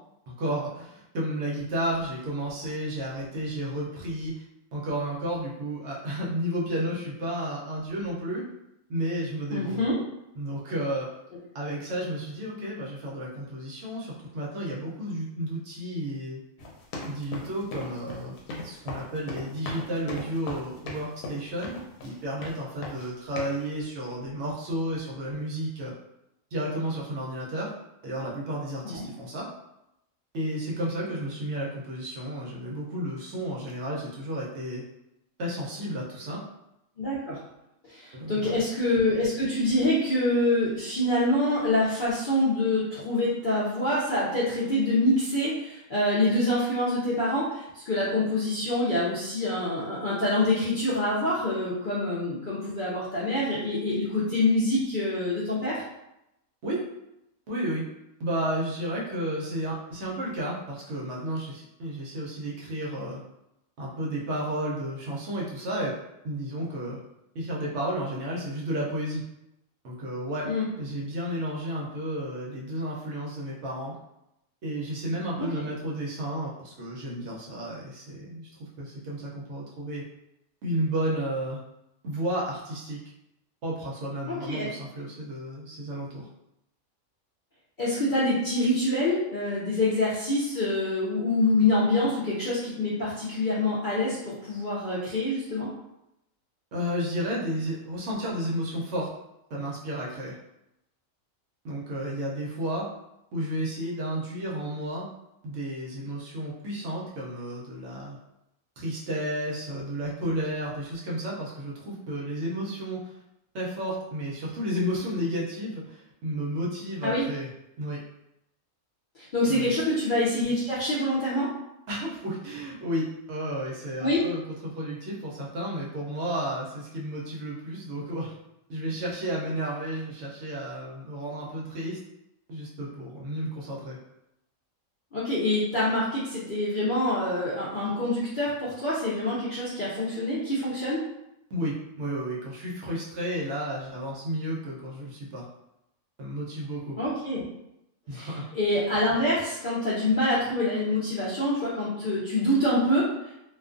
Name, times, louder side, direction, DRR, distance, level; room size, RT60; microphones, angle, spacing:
voice 1, 0.3-4.4 4.7-8.4 8.9-9.9 10.4-11.1 11.5-16.4 17.1-25.9 26.5-27.7 28.0-29.5 30.3-34.8 35.4-36.4 38.1-38.6 56.6-56.8 57.5-57.8 58.2-63.2 63.8-65.9 66.2-67.0 67.3-69.2 69.8-70.5 70.8-74.0 74.6-80.0 80.6-81.6 82.0-83.0 83.6-86.3 96.7-99.1 99.5-100.3 101.6-102.9 103.3-105.1 105.4-108.2 108.8-113.1 113.5-117.5 117.8-118.0 119.5-119.7 121.9-128.4 128.7-132.0 132.5-134.0 141.5-145.4 146.2-147.0 148.1-148.5, right 1 dB, 65° right, -4 dB, 0.8 m, -32 dB
voice 2, 9.5-10.0 28.8-29.0 37.0-37.4 37.9-55.8 70.5-70.6 75.4-75.5 84.3-84.7 87.8-95.7 117.0-117.2 119.2-121.5 124.0-124.2 135.1-141.0 147.0-147.4 148.1-153.3, left 1 dB, 60° left, -8 dB, 0.5 m, -26 dB
sound 1, 16.6-22.2 22.4-23.1 23.4-23.6, left 2 dB, 80° left, 1.0 m, -37 dB
2.4 x 2.3 x 2.4 m, 0.85 s
omnidirectional pair, 1.4 m